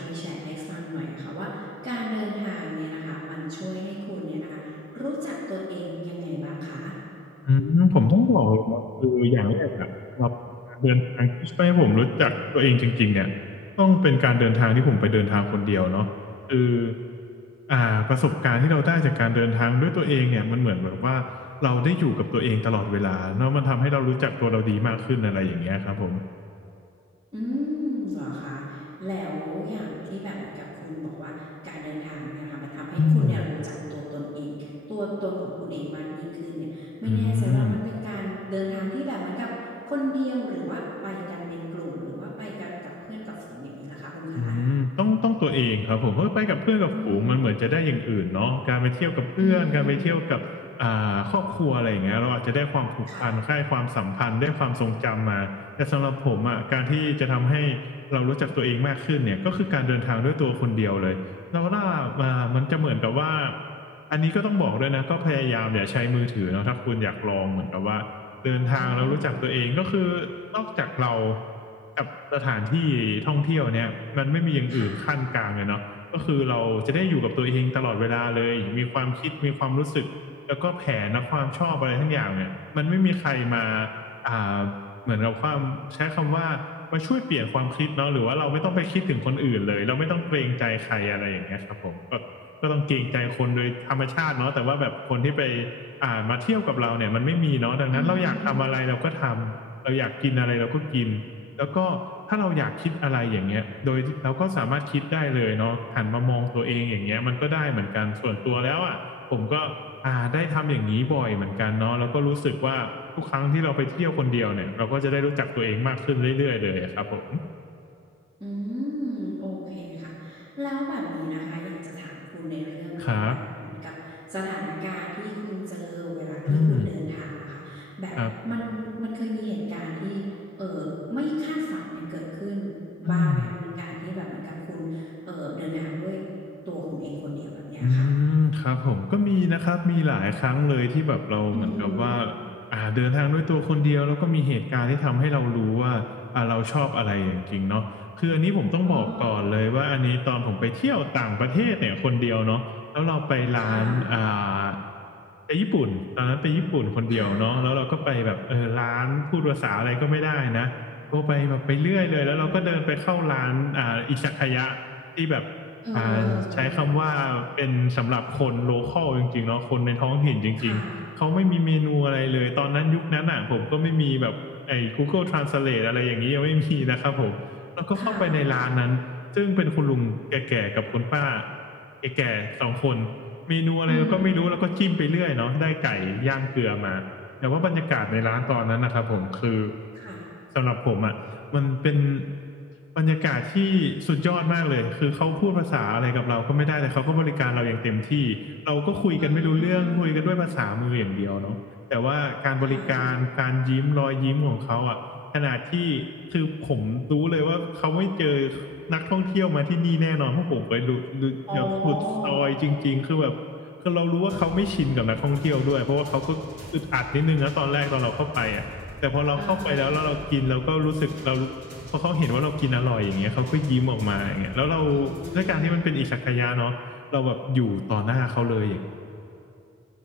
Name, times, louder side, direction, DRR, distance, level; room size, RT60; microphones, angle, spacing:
voice 1, 0.0-6.9 27.3-44.5 46.9-47.3 49.4-50.1 53.1-53.3 68.4-69.4 74.7-74.9 97.9-98.5 118.4-128.1 128.4-132.7 133.0-136.2 136.7-138.1 141.5-142.1 148.8-149.3 153.6-154.0 157.1-157.4 161.9-162.6 165.8-166.7 170.6-170.9 177.9-178.4 183.9-184.3 189.9-190.2 199.2-200.1 202.7-202.9 211.5-212.4 219.4-219.9 224.9-225.9, equal, 25° right, -10 dB, 2.7 m, -32 dB
voice 2, 7.4-9.9 10.2-10.3 10.7-13.3 13.8-16.1 16.5-17.0 17.7-21.3 21.6-26.2 33.0-33.4 37.1-37.8 44.3-50.4 50.8-55.5 55.8-61.2 61.5-63.6 64.1-68.1 68.4-71.4 72.0-75.8 76.1-80.1 80.5-82.5 82.7-83.9 84.2-84.7 85.1-86.6 86.9-92.2 92.6-95.7 96.0-99.5 99.8-101.2 101.6-109.0 109.3-117.4 123.0-123.4 126.5-126.9 128.2-128.3 133.1-133.5 137.8-142.3 142.7-146.1 146.3-152.6 152.9-154.8 155.5-160.7 161.1-164.8 165.2-165.4 165.9-170.8 171.2-174.3 174.7-177.4 177.8-179.0 179.3-181.5 182.0-183.1 183.5-187.0 187.4-189.7 190.5-191.1 191.5-192.3 193.0-201.6 201.9-205.0 205.3-213.4 213.8-216.4 216.7-218.7 219.0-221.5 221.9-226.7 227.1-228.8, left 5 dB, 70° left, 5 dB, 0.4 m, -24 dB
sound 1, 214.3-225.6, right 1 dB, 40° right, 3.5 m, -42 dB
14.5 x 5.5 x 9.6 m, 2.7 s
head